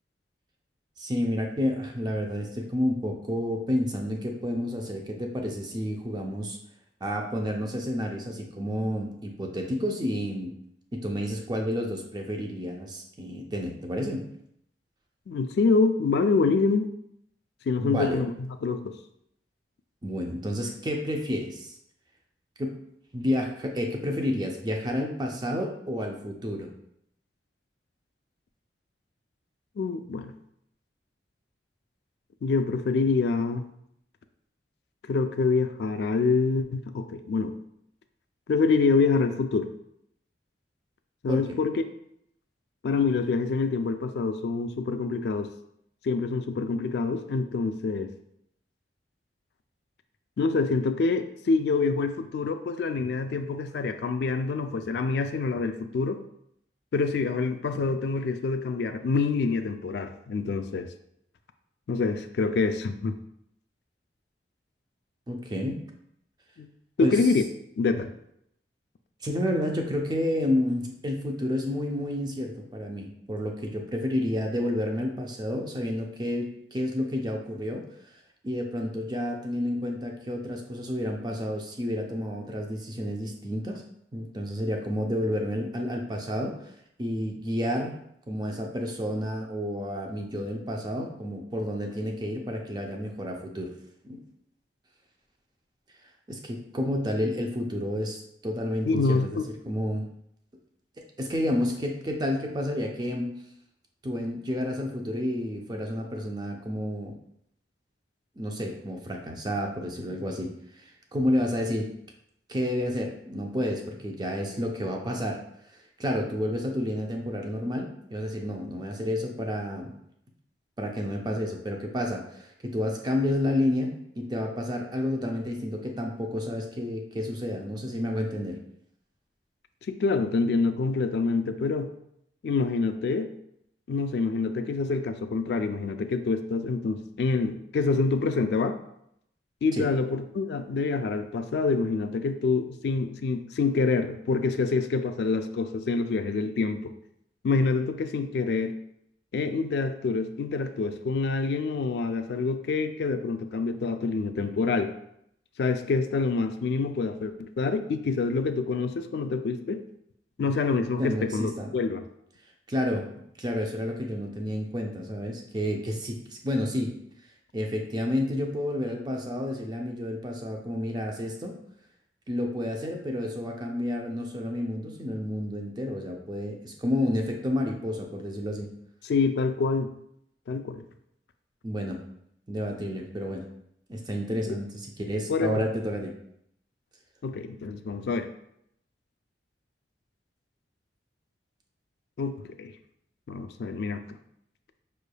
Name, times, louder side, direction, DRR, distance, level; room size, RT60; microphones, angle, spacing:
voice 1, 1.0-6.6 7.0-10.5 10.9-14.2 17.8-18.2 20.0-21.7 22.6-22.8 23.1-26.7 41.3-41.6 65.3-65.8 67.0-67.2 69.2-77.8 78.4-83.8 84.1-86.6 87.0-87.9 88.3-93.7 94.0-94.2 96.3-99.4 99.7-100.0 101.2-103.3 104.0-107.2 108.4-111.9 112.5-115.4 116.0-120.0 120.8-128.6 139.7-139.9 161.0-161.7 162.7-163.1 163.4-166.9 167.5-171.6 172.3-178.7 181.6-182.0 182.5-183.4 183.9-186.1, left 1 dB, 25° right, 2 dB, 0.5 m, -30 dB
voice 2, 15.3-16.9 17.7-18.9 29.8-30.3 32.4-33.6 35.1-37.6 38.5-39.7 41.2-41.8 42.8-45.5 46.0-48.1 50.4-56.2 56.9-60.9 61.9-63.2 66.6-66.7 67.0-67.4 67.8-68.1 98.8-99.4 129.9-131.9 132.4-133.3 133.9-138.8 139.6-146.9 147.4-148.8 149.3-154.9 155.6-159.8 160.4-162.0 179.0-179.9 180.5-180.8 184.5-184.6 185.3-185.6 187.2-188.3 192.2-192.7 193.3-194.0, left 4 dB, 65° left, 8 dB, 0.3 m, -26 dB
5.4 x 3.2 x 2.2 m, 0.74 s
head